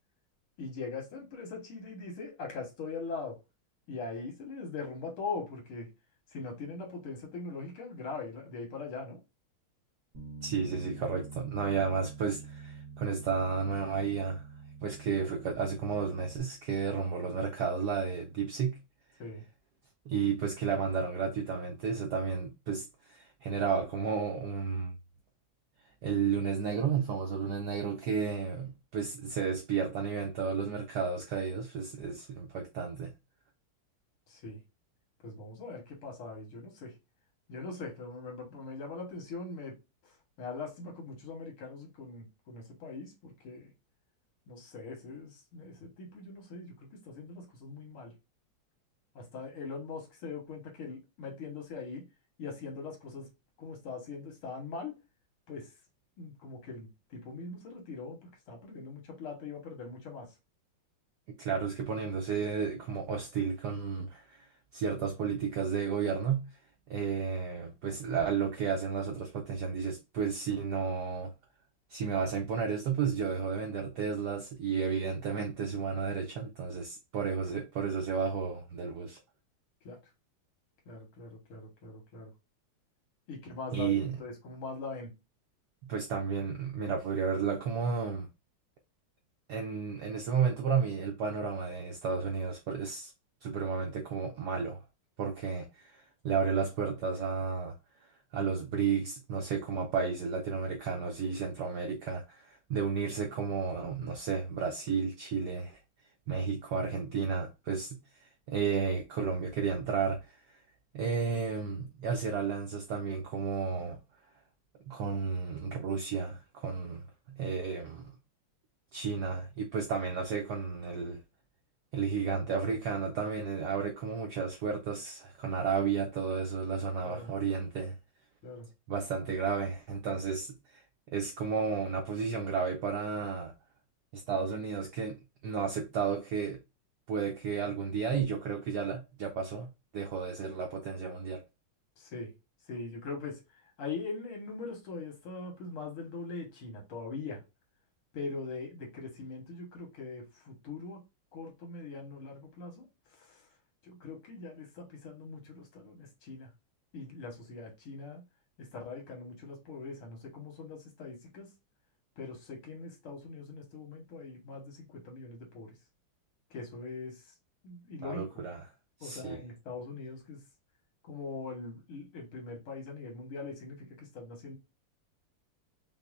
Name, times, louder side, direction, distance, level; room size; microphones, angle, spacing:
voice 1, 0.6-3.4 3.9-5.9 6.3-9.2 19.2-19.4 34.3-34.6 35.2-36.9 37.5-39.8 40.4-43.7 44.5-48.1 49.2-52.0 52.4-53.3 53.6-55.0 55.5-55.7 56.2-60.3 79.9-80.0 80.9-82.3 83.3-85.1 127.0-127.3 128.4-128.7 142.0-142.3 142.7-143.4 143.8-147.4 148.1-151.0 151.3-152.9 153.2-153.4 153.8-156.5 156.9-158.2 158.6-161.5 162.2-165.7 166.5-167.2 167.6-168.4 169.0-170.4 171.0-174.6, left 4 dB, 90° left, 2.1 m, -41 dB
Bass guitar, 10.1-16.4, right 6 dB, 55° right, 1.5 m, -46 dB
voice 2, 10.4-14.5 14.8-18.8 20.1-25.0 26.0-33.1 61.4-64.5 64.7-66.5 66.9-71.3 71.9-79.2 83.7-84.2 85.8-88.3 89.5-93.1 93.4-94.8 95.2-97.7 98.3-105.8 106.3-110.4 110.9-114.0 114.9-118.2 118.9-121.2 121.9-127.9 128.9-130.8 131.1-133.5 134.1-135.2 135.4-136.6 137.1-141.4 168.0-168.7 169.0-169.4, right 6 dB, 85° right, 0.9 m, -32 dB
5.4 x 2.1 x 2.5 m
omnidirectional pair, 2.3 m